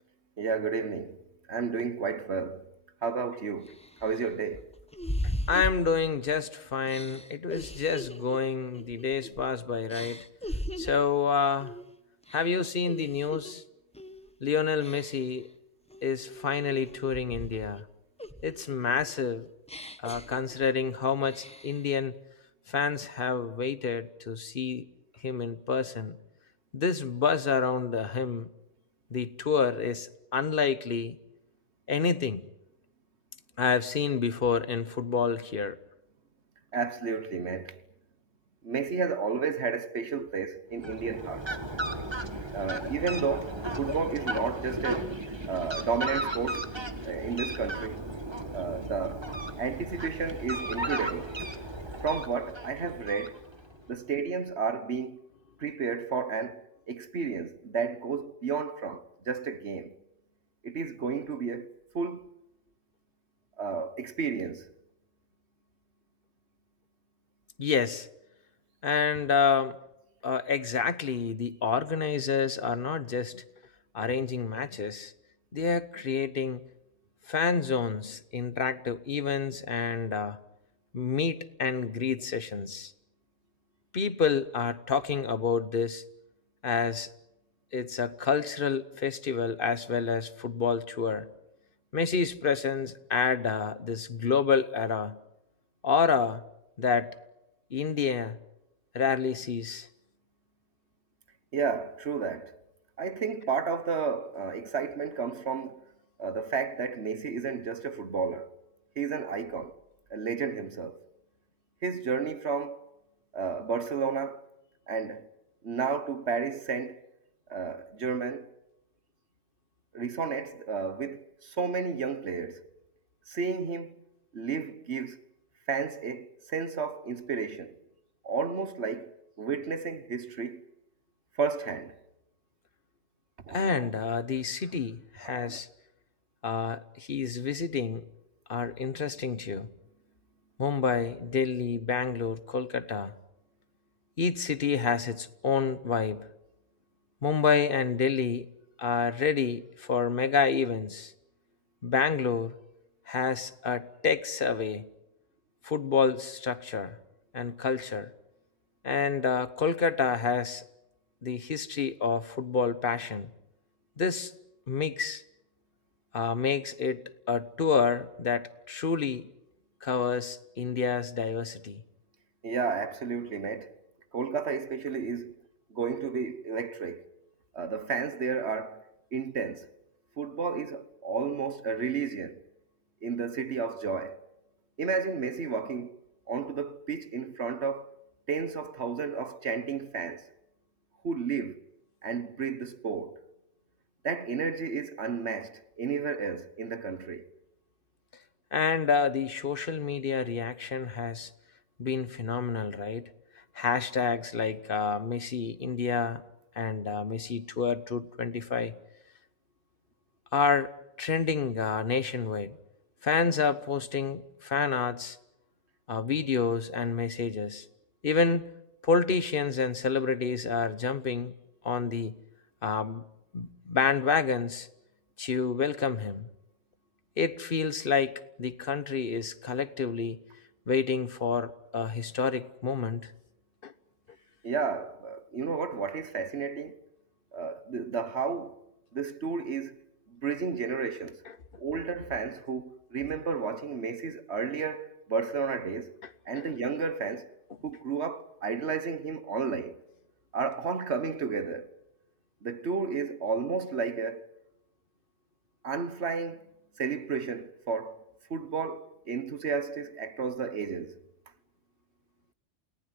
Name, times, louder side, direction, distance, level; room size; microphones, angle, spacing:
voice 1, 0.4-1.2 1.5-2.7 3.0-4.7 36.7-37.8 38.6-41.5 42.5-45.1 45.5-46.7 47.0-48.0 48.5-49.2 49.6-51.3 52.0-53.4 53.9-55.2 55.6-59.9 60.6-62.3 63.6-64.7 101.5-102.6 103.0-105.8 106.2-108.5 109.0-109.8 110.1-111.0 111.8-112.9 113.3-114.4 114.9-115.3 115.6-117.0 117.5-118.5 119.9-122.6 123.3-124.0 124.3-125.2 125.7-127.7 128.2-130.6 131.3-132.0 133.5-133.9 135.2-135.6 172.4-173.7 174.1-175.4 175.7-177.0 177.5-178.8 179.1-179.7 180.2-182.4 183.0-184.3 184.8-186.0 186.3-187.9 188.3-190.3 191.0-191.6 192.0-193.2 194.0-197.3 234.4-236.8 237.3-238.6 238.9-239.8 240.1-241.2 241.6-245.9 246.2-247.3 247.6-249.8 250.3-251.7 252.4-254.3 255.6-256.5 256.8-258.0 258.3-260.9, right 5 dB, 60° right, 1.5 m, -32 dB
sound 1, 3.0-3.1 3.7-6.4 6.9-9.5 9.9-11.1 11.6-11.9 12.2-13.5 13.9-14.3 14.8-15.4 15.9-17.8 18.2-20.9 21.2-21.9, equal, 5° left, 1.0 m, -38 dB
voice 2, 5.5-10.2 10.8-11.7 12.3-13.6 14.4-15.5 16.0-17.8 18.4-19.5 20.0-22.1 22.7-24.8 25.2-26.2 26.7-28.5 29.1-31.2 31.9-32.4 33.6-35.8 67.6-68.1 68.8-69.8 70.2-73.4 73.9-75.1 75.5-76.6 77.3-80.4 80.9-82.9 83.9-86.0 86.6-87.1 87.7-91.3 91.9-95.2 95.8-96.4 96.8-97.1 97.7-98.4 98.9-99.9 133.5-135.7 136.4-138.0 138.5-139.7 140.6-143.1 144.2-146.3 147.2-148.5 148.8-151.1 151.8-152.5 153.1-154.9 155.6-157.0 157.3-158.1 158.8-160.6 161.2-163.3 164.0-164.3 164.7-165.2 166.1-169.3 169.8-171.8 198.5-201.3 201.8-203.1 203.5-206.2 206.6-208.7 210.3-210.7 211.0-212.6 213.0-215.2 215.9-217.6 218.0-218.5 218.8-221.3 221.6-222.2 222.6-223.0 223.3-224.7 225.2-226.3 227.2-230.2 230.7-233.1 233.6-233.7 246.4-246.5, left 6 dB, 50° left, 1.2 m, -28 dB
Fowl, 40.7-53.8, right 1 dB, 20° right, 1.8 m, -35 dB
28.5 x 18.5 x 9.5 m
omnidirectional pair, 1.3 m